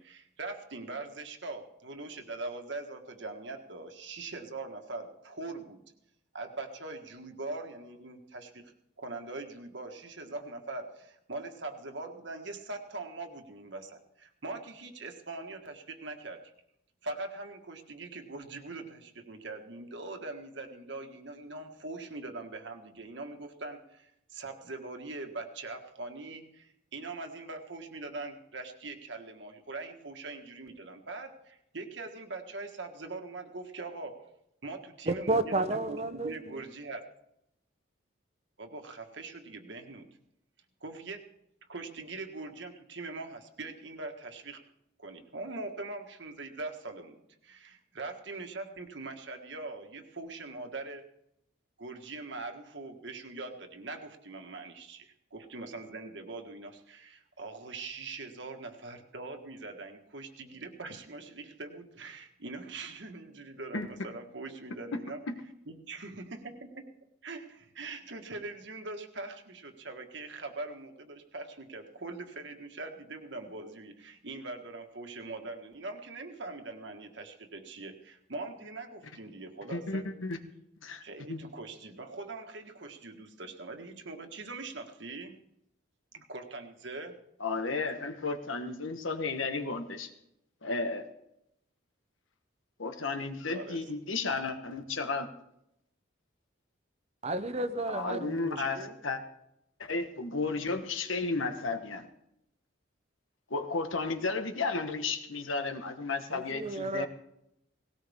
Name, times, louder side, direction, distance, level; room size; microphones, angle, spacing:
voice 1, 0.0-5.8 6.3-8.7 9.0-16.5 17.0-34.3 34.6-37.1 38.6-40.0 40.8-41.3 41.7-44.6 45.0-51.0 51.8-65.2 65.7-66.9 67.2-80.1 81.0-85.3 86.3-87.2 93.5-93.9 98.5-98.9, right 3 dB, 65° right, 1.6 m, -42 dB
voice 2, 35.1-36.6 97.2-98.6 106.3-107.1, right 2 dB, 30° right, 0.8 m, -32 dB
voice 3, 64.9-65.5 79.7-80.4 80.8-81.0 81.3-81.4 87.4-90.1 90.6-91.1 92.8-95.3 97.9-99.2 99.8-102.1 103.5-107.1, left 3 dB, 80° left, 1.4 m, -33 dB
18.5 x 17.5 x 3.6 m
head